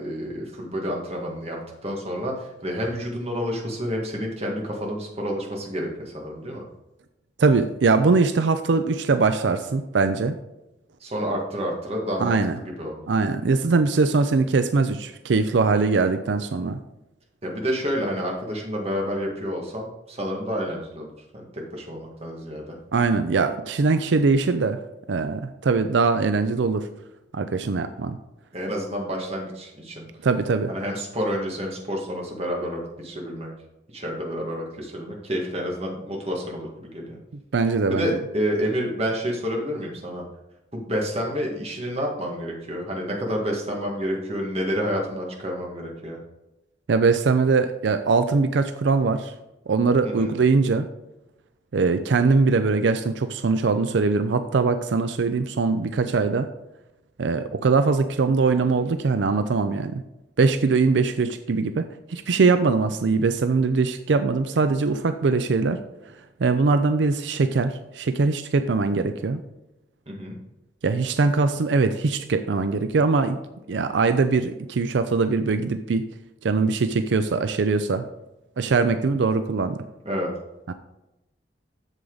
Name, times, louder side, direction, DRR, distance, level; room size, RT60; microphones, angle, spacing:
voice 1, 0.0-6.6 11.0-12.4 12.7-13.0 17.4-21.1 21.7-22.7 28.5-30.1 30.7-33.5 33.9-37.2 37.9-40.2 40.7-46.2 50.0-50.3 70.1-70.4 80.0-80.3, equal, 35° right, -1 dB, 1.8 m, -29 dB
voice 2, 7.4-10.4 12.2-12.6 13.1-16.8 22.9-24.8 25.1-26.9 27.3-28.2 30.2-30.7 37.5-38.1 46.9-49.3 49.7-50.9 51.7-56.5 57.2-60.0 60.4-65.8 66.4-69.4 70.8-73.4 73.7-76.1 76.4-78.1 78.6-79.8 80.7-80.8, right 4 dB, 85° right, 9 dB, 0.5 m, -22 dB
8.1 x 7.1 x 3.9 m, 0.95 s
head